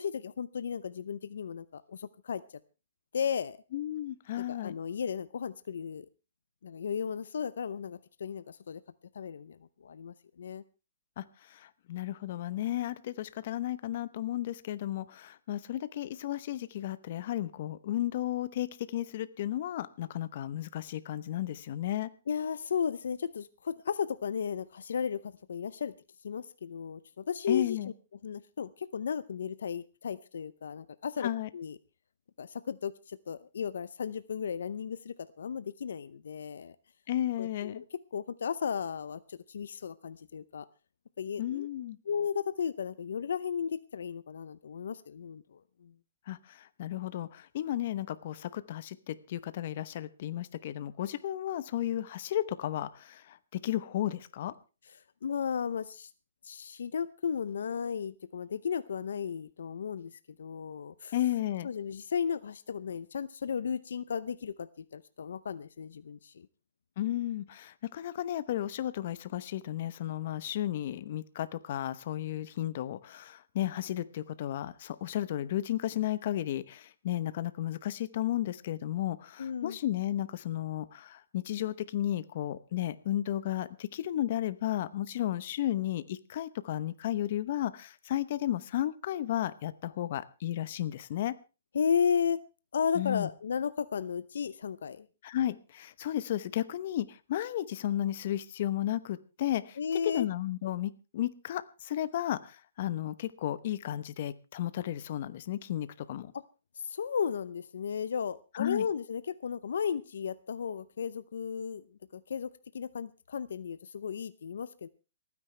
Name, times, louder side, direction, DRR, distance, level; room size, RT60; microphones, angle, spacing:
voice 1, 0.0-2.4 3.1-3.6 4.4-6.1 6.6-8.8 9.1-10.6 22.3-25.9 26.2-27.8 28.2-31.8 32.4-36.8 37.4-37.8 38.1-40.7 41.2-41.7 42.1-45.9 55.2-56.1 56.4-61.1 61.6-66.5 79.4-79.8 91.7-92.4 92.7-95.1 99.8-100.3 106.3-106.4 106.8-111.8 112.1-114.9, left 7 dB, 75° left, 15 dB, 0.7 m, -34 dB
voice 2, 3.7-4.8 11.2-22.1 27.5-27.9 31.2-31.5 37.1-37.8 41.4-42.0 46.3-54.5 61.1-61.7 67.0-91.3 92.9-93.3 95.2-99.8 100.0-106.3 108.5-108.9, left 12 dB, 45° left, 15 dB, 0.9 m, -33 dB
27.5 x 9.7 x 3.3 m, 0.32 s
hypercardioid pair, 165°, 0 cm